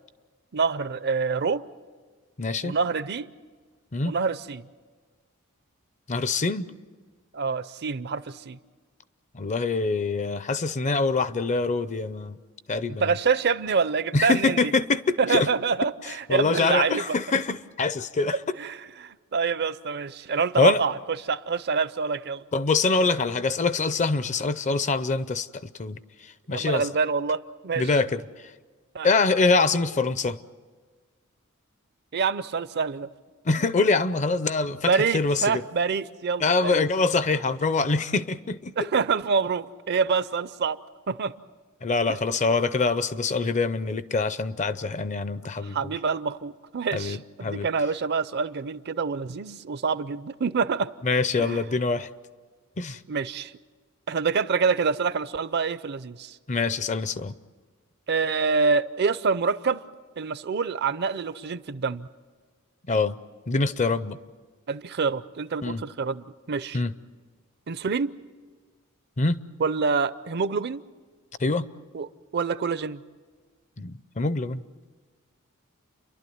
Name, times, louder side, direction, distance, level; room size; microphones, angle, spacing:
voice 1, 0.5-1.6 2.6-3.3 4.0-4.7 7.3-8.6 13.0-14.7 15.2-17.0 18.3-21.0 21.3-22.4 26.5-27.9 28.9-29.1 32.1-33.1 34.9-36.8 38.8-40.8 41.1-41.3 42.1-42.2 45.6-50.9 51.4-51.6 53.1-53.5 54.1-56.4 58.1-59.8 60.2-62.1 64.7-66.8 67.7-68.2 69.6-70.8 71.9-73.0, right 5 dB, 50° right, 0.6 m, -26 dB
voice 2, 2.4-2.7 3.9-4.2 6.1-6.7 9.3-12.4 12.7-13.1 14.1-15.5 16.3-18.4 20.6-20.8 22.5-26.0 26.5-26.9 27.8-28.2 29.0-30.4 33.5-35.6 36.4-38.7 41.8-45.9 46.9-47.7 51.0-52.1 52.8-53.0 56.5-57.3 62.9-63.2 63.5-64.2 65.6-65.8 66.7-66.9 69.2-69.4 71.4-71.7 73.8-74.6, left 3 dB, 35° left, 0.6 m, -24 dB
30.0 x 12.0 x 9.4 m
head